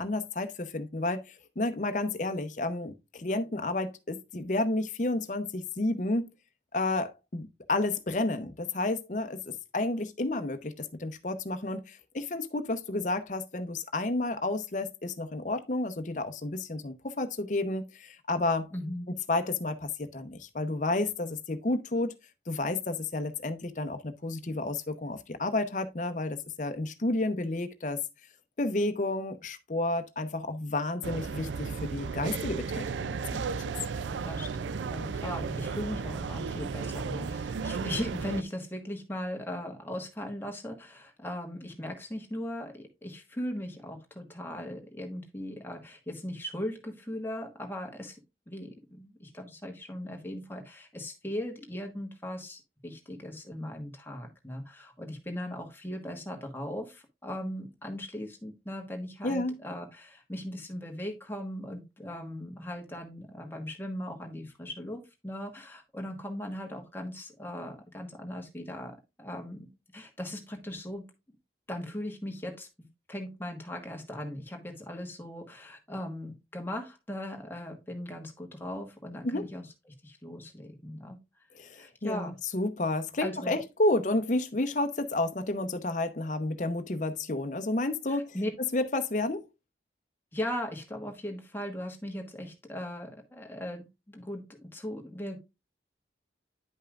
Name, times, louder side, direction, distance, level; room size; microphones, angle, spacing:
voice 1, 0.0-6.3 6.7-18.7 19.1-22.1 22.5-28.0 28.6-33.7 59.2-59.6 79.2-79.4 81.6-88.4 88.7-89.5, left 2 dB, 45° left, 0.7 m, -31 dB
voice 2, 18.7-19.1 34.1-48.2 48.5-71.0 71.7-81.5 81.7-82.3 83.2-83.6 88.1-88.5 90.3-94.4 94.7-95.4, left 1 dB, 10° left, 1.2 m, -38 dB
sound 1, 31.0-38.4, right 5 dB, 90° right, 0.4 m, -34 dB
10.0 x 5.4 x 2.4 m
head